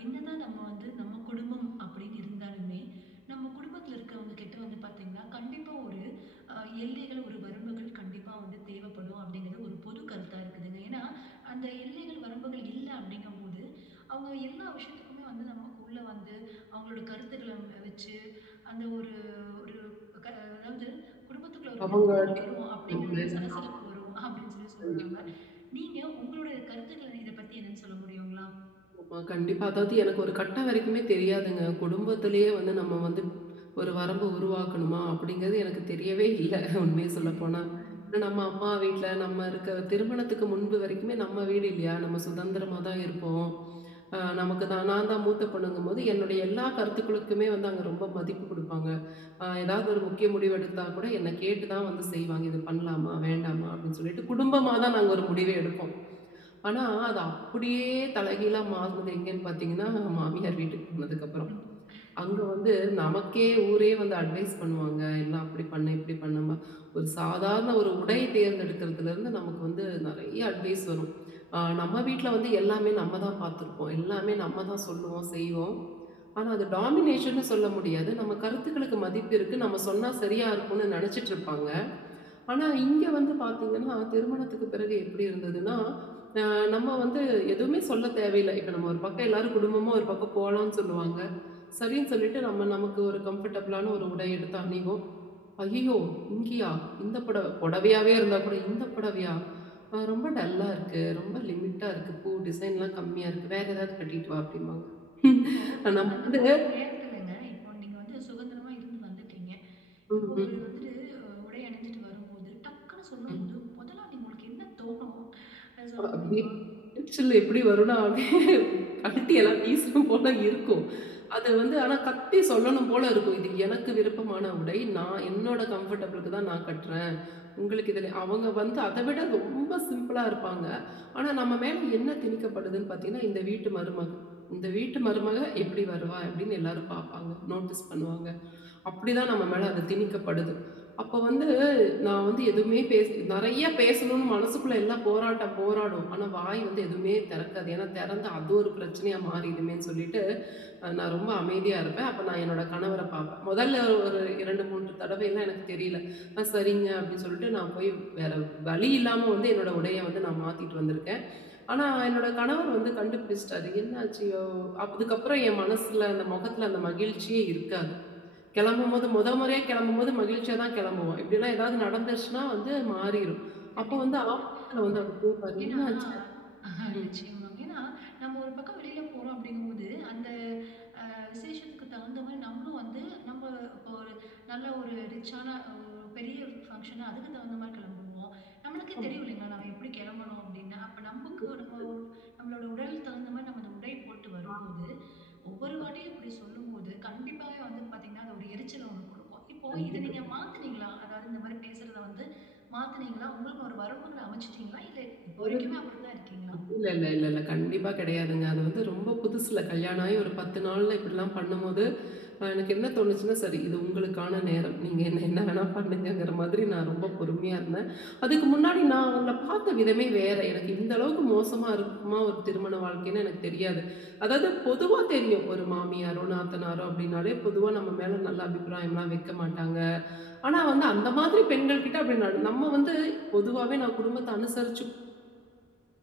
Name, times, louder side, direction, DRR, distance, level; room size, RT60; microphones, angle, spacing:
voice 1, 0.0-19.9 20.2-28.5 37.2-38.2 61.3-62.1 105.5-116.6 119.0-119.1 120.7-120.8 173.7-175.0 175.6-176.3 176.6-206.6 217.0-217.2 218.3-218.7, right 2 dB, 65° right, 1 dB, 1.3 m, -42 dB
voice 2, 21.8-22.3 22.9-23.7 24.8-25.2 28.9-33.2 33.8-37.7 38.1-43.5 44.1-55.9 56.6-61.5 62.2-71.0 71.5-73.5 73.8-75.7 76.4-81.9 82.5-85.9 86.3-91.3 91.8-95.0 95.6-99.4 99.9-104.9 105.2-106.6 110.1-110.5 113.3-113.4 116.0-116.4 116.9-127.2 127.6-134.1 134.5-138.3 138.6-140.5 141.1-161.4 161.7-167.9 168.5-173.4 173.8-174.4 174.7-175.9 176.9-177.1 189.0-189.1 191.3-191.4 191.8-191.9 194.5-194.6 199.7-200.0 205.4-205.7 206.7-234.9, right 1 dB, 10° left, -2 dB, 1.2 m, -28 dB
21.5 x 9.3 x 2.2 m, 2.4 s
head